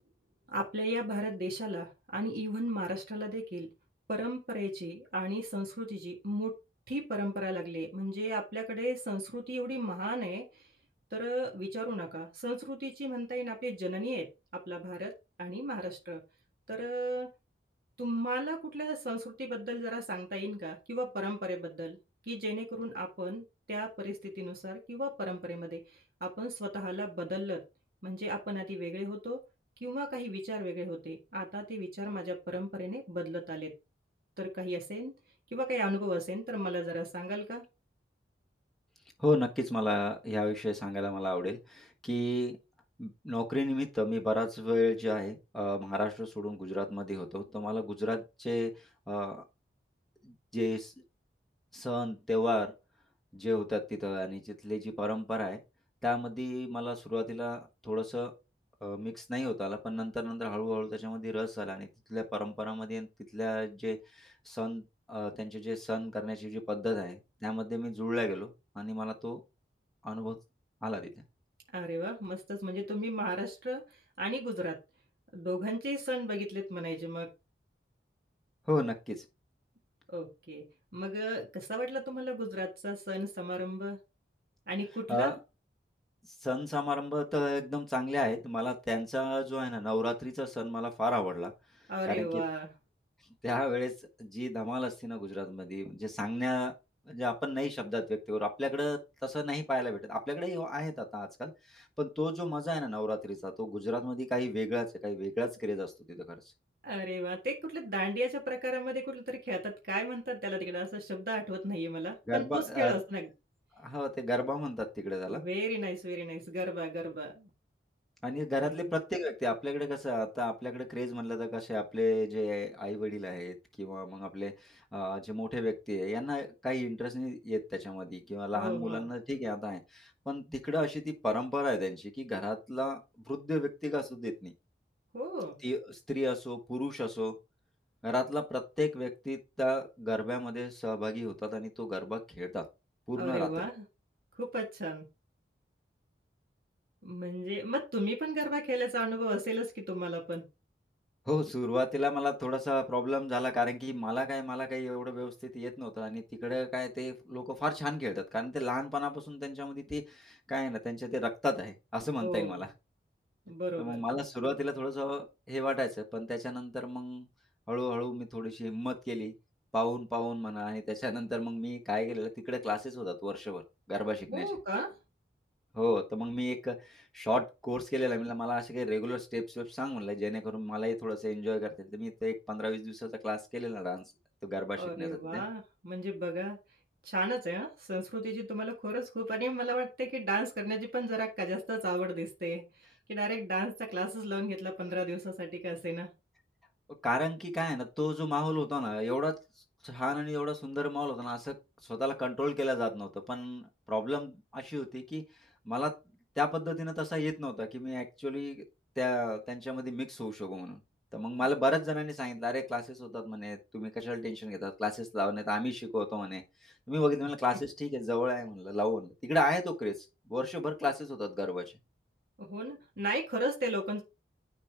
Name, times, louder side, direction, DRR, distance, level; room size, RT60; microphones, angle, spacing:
voice 1, 0.5-3.7 4.1-6.5 6.9-10.4 11.1-14.3 14.7-15.1 15.4-16.2 16.7-17.3 18.0-22.0 22.3-25.8 26.2-27.6 28.0-29.4 29.8-33.7 34.4-35.1 35.5-37.6 71.7-73.8 74.2-74.8 75.3-77.3 80.1-80.6 80.9-84.0 84.7-85.3 91.9-92.7 106.8-113.3 115.3-117.5 118.6-118.9 128.5-129.1 135.1-135.6 143.2-143.8 144.3-145.1 147.0-150.4 162.2-162.7 163.5-164.0 174.3-174.9 184.8-186.6 187.0-192.6 193.1-196.1 211.3-211.4 222.4-224.0, right 1 dB, 55° right, 1 dB, 1.7 m, -35 dB
voice 2, 39.2-42.6 43.0-48.7 49.1-49.4 50.2-50.9 51.7-52.7 53.3-55.6 56.0-58.3 58.8-63.1 63.3-64.8 65.1-69.4 70.0-70.3 70.8-71.2 78.7-79.2 85.1-85.3 86.4-91.5 92.1-92.4 93.4-93.9 94.2-96.7 97.1-106.4 112.3-112.9 113.8-115.4 118.2-133.0 133.3-134.5 135.6-137.3 138.0-142.6 143.1-143.5 151.3-162.7 163.8-167.3 167.7-169.3 169.7-173.6 173.9-174.5 175.7-184.0 184.4-185.4 197.0-199.3 199.8-201.5 201.9-205.2 205.6-205.9 206.4-208.6 209.0-210.8 211.1-219.9 220.3-221.6, left 1 dB, ahead, -1 dB, 1.3 m, -33 dB
9.6 x 4.3 x 3.4 m, 0.26 s
head